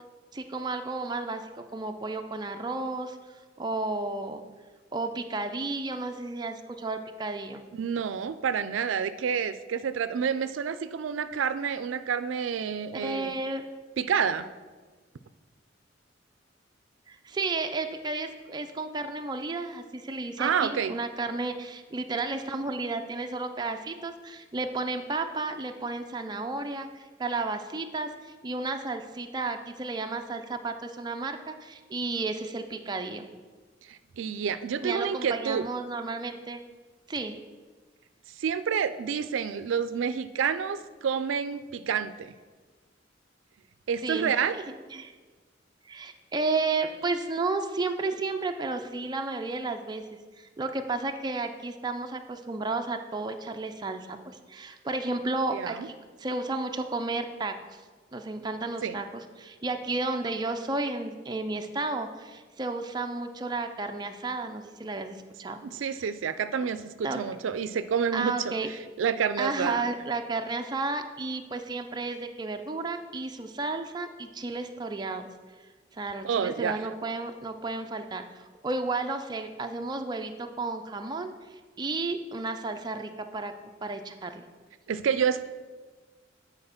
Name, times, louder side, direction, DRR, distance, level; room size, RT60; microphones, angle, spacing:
voice 1, 0.3-3.2 3.6-4.4 4.9-7.6 12.9-13.6 17.1-33.3 34.8-36.6 37.1-37.4 44.0-44.6 44.9-45.1 45.8-50.0 50.4-54.2 54.5-57.5 58.1-65.6 67.0-67.2 68.1-68.7 69.4-75.3 75.9-81.3 81.8-83.5 83.8-84.4, right 3 dB, 20° right, 5 dB, 0.5 m, -32 dB
voice 2, 7.7-13.4 14.0-14.5 20.4-20.9 33.9-35.7 38.4-42.3 43.9-44.5 55.5-55.9 58.8-59.0 65.6-69.9 76.2-76.9 84.9-85.4, right 7 dB, 90° right, 13 dB, 0.4 m, -29 dB
8.8 x 4.4 x 5.7 m, 1.4 s
head